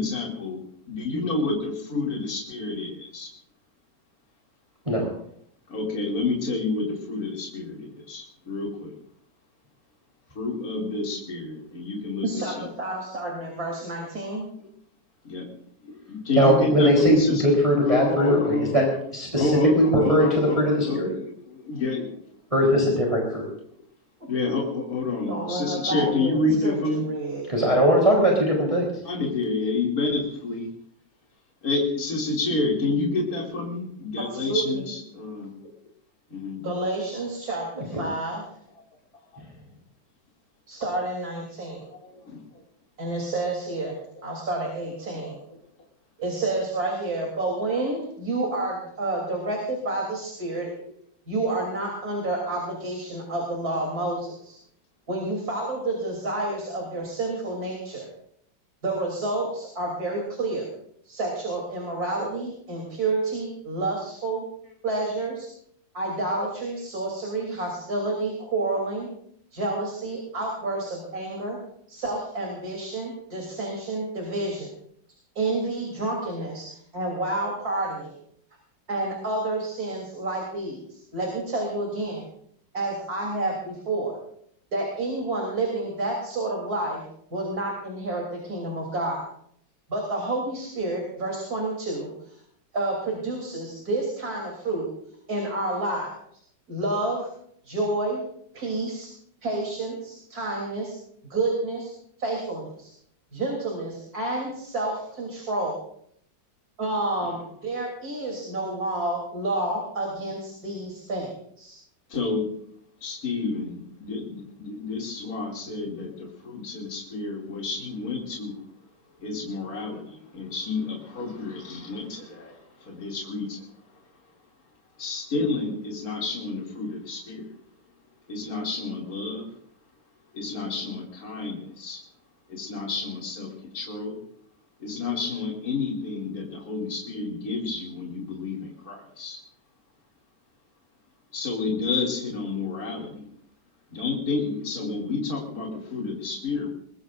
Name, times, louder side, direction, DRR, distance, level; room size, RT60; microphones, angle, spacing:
voice 1, 0.0-3.3 5.7-8.9 10.3-12.7 15.2-15.5 15.8-19.0 19.4-21.3 21.7-22.1 24.3-27.1 29.0-30.7 31.6-35.5 36.3-36.6 41.9-42.4 44.2-44.3 45.2-45.3 112.1-112.5 113.0-118.6 119.2-123.6 125.0-127.5 128.3-129.4 130.3-132.0 132.5-134.2 134.8-139.4 141.3-143.3 143.9-146.7, left 3 dB, 50° left, -2 dB, 3.1 m, -29 dB
voice 2, 12.2-14.5 24.2-24.3 25.3-27.4 34.2-34.9 36.6-38.4 40.7-41.8 43.0-45.4 46.2-50.7 51.3-54.5 55.1-58.1 58.8-60.7 61.0-64.4 64.8-65.5 65.9-69.1 69.5-71.6 71.9-74.7 75.4-78.1 78.9-82.3 82.7-84.2 84.7-87.0 87.3-89.2 89.9-92.4 92.7-94.9 95.3-96.1 96.7-97.3 97.6-98.2 98.5-99.1 99.4-100.9 101.3-101.9 102.2-102.9 103.3-105.8 106.8-111.3 111.6-111.7, right 2 dB, 50° right, -1 dB, 3.9 m, -29 dB
voice 3, 16.4-17.2 17.4-18.8 19.1-19.5 19.8-21.1 22.5-23.4 27.5-28.9 37.8-38.0, equal, 15° right, -3 dB, 3.7 m, -20 dB
22.5 x 21.0 x 2.6 m, 0.66 s
omnidirectional pair, 2.0 m